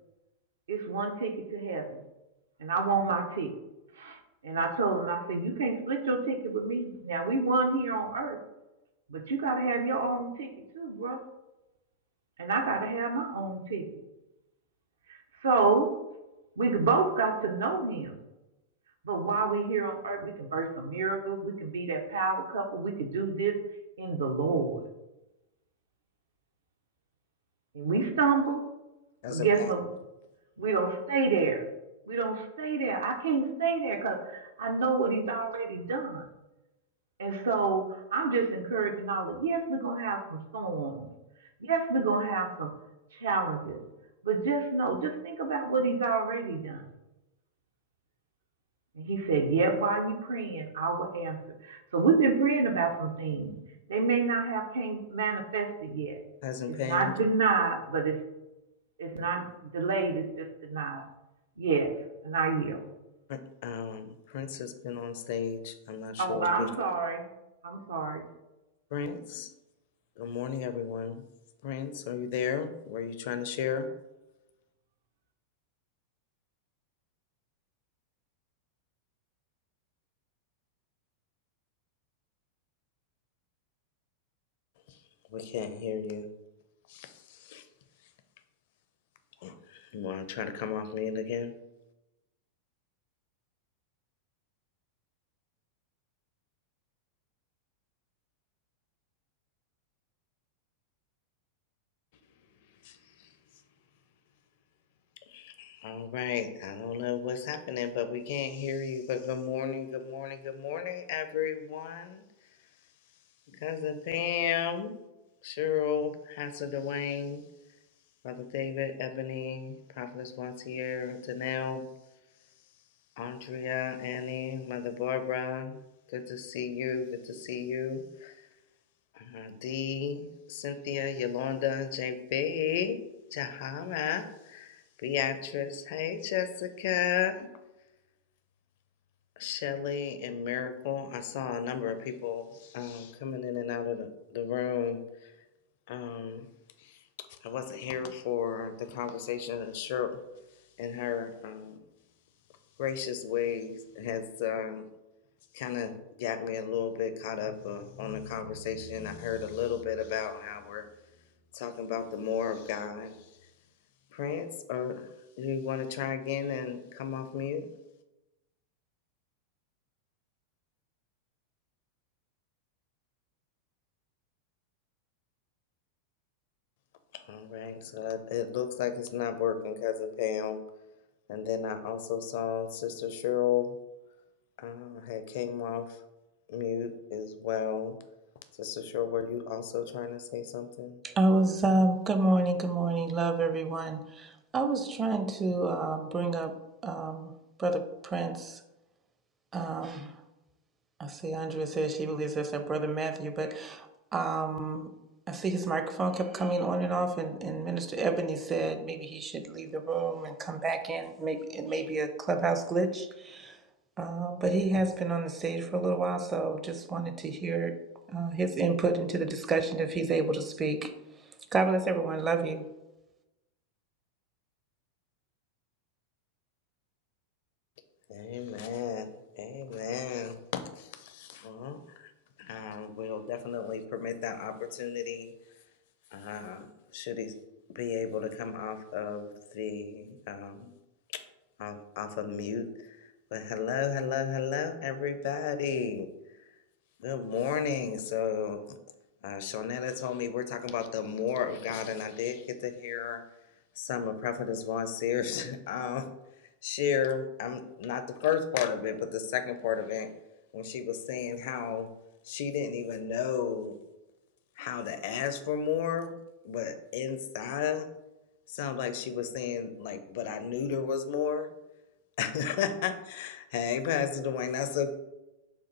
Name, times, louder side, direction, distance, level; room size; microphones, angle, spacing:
voice 1, 0.7-2.0 2.6-3.5 4.0-4.2 4.4-8.4 9.1-10.5 10.7-11.2 12.4-13.8 15.1-15.9 16.6-18.2 19.0-23.6 24.0-24.8 27.7-28.6 29.3-29.9 30.6-31.7 32.1-34.2 34.6-36.3 37.2-41.1 41.6-42.7 43.2-43.8 44.2-46.9 49.0-51.4 51.6-53.6 53.9-56.2 56.7-58.2 59.0-61.0 61.6-61.9 62.2-62.8 66.2-67.3 67.6-68.3, right 4 dB, 65° right, 0.8 m, -29 dB
voice 2, 29.2-29.7 56.4-57.2 63.3-66.7 68.9-69.5 70.2-71.2 71.6-73.9 84.9-85.0 85.3-86.3 86.9-87.6 89.4-91.5 102.8-103.3 105.3-112.2 113.5-114.9 115.4-117.4 118.2-121.9 123.2-125.8 126.1-128.5 129.1-133.0 133.3-137.5 139.4-145.3 145.9-146.5 146.8-147.0 147.4-150.1 150.8-151.8 152.8-154.8 155.5-155.9 156.2-160.9 161.5-163.1 164.1-165.1 165.4-167.7 177.1-180.6 181.3-183.7 184.6-186.0 186.5-187.9 188.6-191.0 228.1-229.1 229.4-232.1 232.4-235.3 236.1-237.3 237.7-240.7 241.1-241.2 241.6-246.1 247.0-248.8 249.2-253.2 253.8-256.1 256.6-260.1 260.5-261.9 262.2-263.8 264.6-266.2 266.4-267.9 268.5-271.5 272.2-274.9, left 8 dB, 55° left, 0.6 m, -33 dB
voice 3, 191.0-197.3 197.6-198.6 199.5-200.2 201.0-203.9 204.1-204.9 205.3-213.6 214.0-217.8 218.1-220.9 221.5-222.7, right 3 dB, 20° right, 0.6 m, -30 dB
6.8 x 2.6 x 5.4 m
figure-of-eight pair, 90°, 0 cm